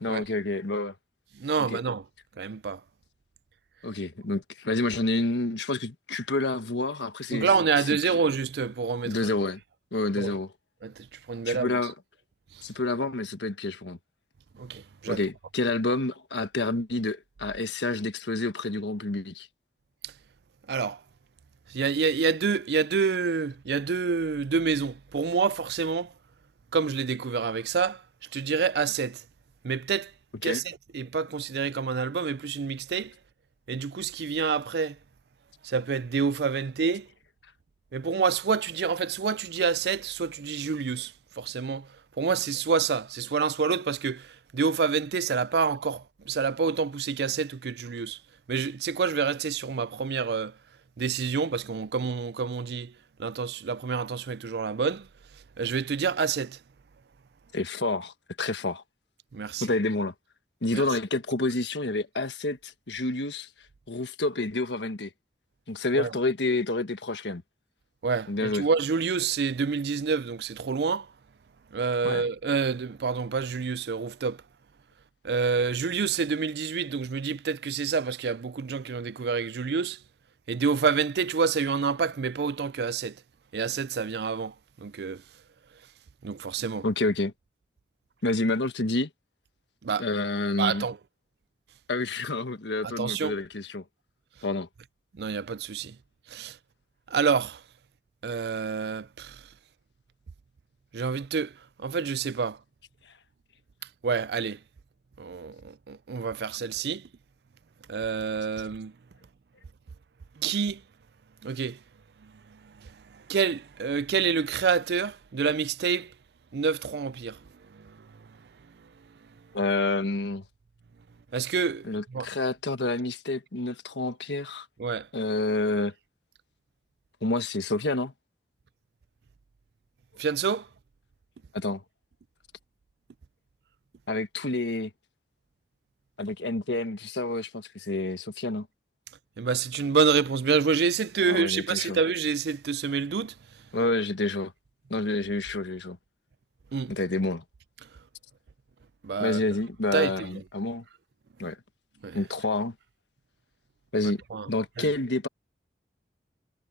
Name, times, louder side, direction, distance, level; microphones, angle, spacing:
voice 1, 0.0-0.9 1.7-1.8 3.8-7.5 8.0-8.2 9.0-9.6 9.9-10.5 11.5-11.9 12.6-14.0 15.1-19.5 30.4-30.6 57.5-58.8 59.6-60.1 60.6-63.5 63.9-65.1 65.7-67.4 68.3-68.6 72.0-72.3 86.8-87.3 88.2-89.1 90.0-90.8 91.9-93.8 94.4-94.7 119.5-120.4 121.8-124.7 125.1-125.9 127.2-128.1 131.5-131.8 134.1-134.9 136.2-138.7 141.3-142.0 143.7-144.5 144.9-146.0 146.9-147.4 149.2-150.8 151.4-151.6 152.1-152.7 153.9-155.3, left 2 dB, 90° left, 1.4 m, -28 dB
voice 2, 1.3-2.0 2.4-2.8 7.3-9.3 10.2-10.4 10.8-11.8 12.5-12.7 14.5-15.2 20.0-20.1 20.7-21.0 21.7-26.1 26.7-28.0 28.3-29.2 29.6-30.1 30.4-33.1 33.7-35.0 35.6-37.1 37.9-41.9 42.2-48.2 48.5-50.5 51.0-52.9 53.2-55.1 55.6-56.6 59.3-59.7 60.7-60.8 65.9-66.1 68.0-71.1 71.7-74.4 75.2-80.0 80.5-83.2 83.5-85.2 86.2-86.8 89.8-90.1 90.6-91.0 92.8-93.4 95.2-96.0 96.3-96.6 97.1-97.6 98.2-99.4 100.9-102.6 104.0-104.6 105.2-107.1 107.9-108.9 110.4-110.8 111.4-111.8 112.2-116.1 116.5-117.4 117.7-118.2 121.3-122.3 124.8-125.1 130.2-130.7 139.4-143.3 146.7-146.9 149.0-149.4 149.9-150.4 152.0-152.2 154.3-154.5 154.8-154.9, right 5 dB, 70° right, 0.4 m, -28 dB
head